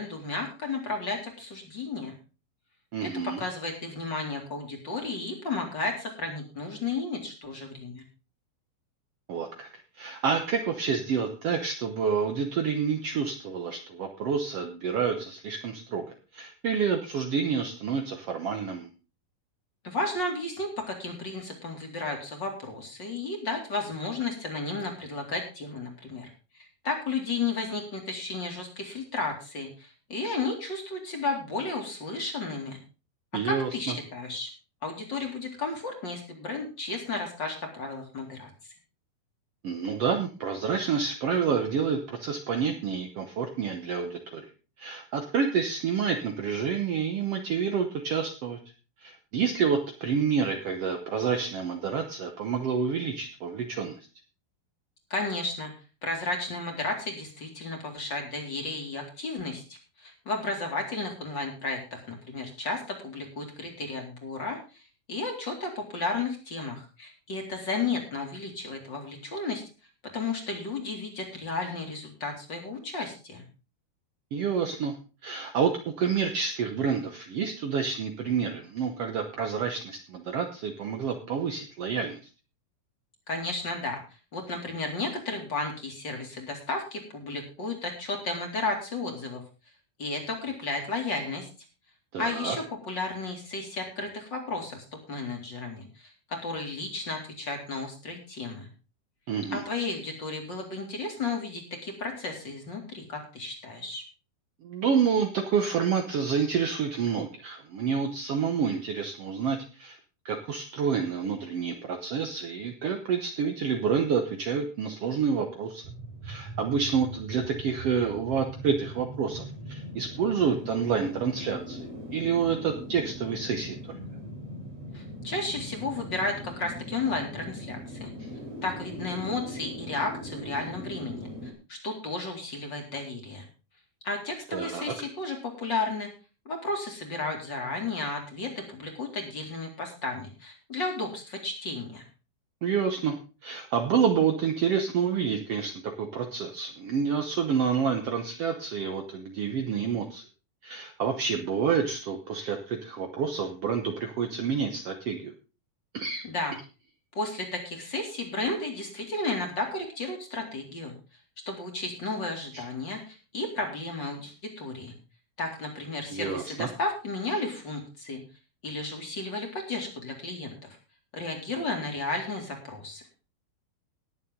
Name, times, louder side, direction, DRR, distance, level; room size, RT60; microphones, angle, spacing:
voice 1, 0.0-2.1 3.1-8.0 19.8-26.3 26.6-32.8 33.4-34.5 34.8-38.5 55.1-55.7 56.0-64.8 65.1-69.6 70.1-73.4 83.3-84.0 84.3-89.4 90.0-91.5 92.2-98.7 99.5-104.0 124.9-128.1 128.6-133.4 134.0-136.1 136.5-142.0 156.2-156.5 157.1-160.9 161.5-164.9 165.4-168.2 168.6-170.6 171.1-173.0, left 3 dB, 35° left, 2 dB, 2.6 m, -33 dB
voice 2, 2.9-3.4 9.3-9.7 10.0-18.9 33.3-34.0 39.6-44.5 44.8-48.6 49.0-54.0 74.3-75.0 75.2-75.7 76.0-82.2 92.1-92.6 99.3-99.6 104.6-110.0 110.2-115.8 116.2-124.0 128.2-128.3 134.5-134.9 142.6-143.1 143.4-145.7 146.0-150.2 150.6-155.3 155.9-156.2 162.5-162.6 166.1-166.7, right 6 dB, 85° right, 5 dB, 1.3 m, -28 dB
sound 1, 115.8-131.5, equal, 50° right, 4.3 m, -40 dB
19.5 x 7.1 x 3.8 m, 0.33 s
omnidirectional pair, 4.3 m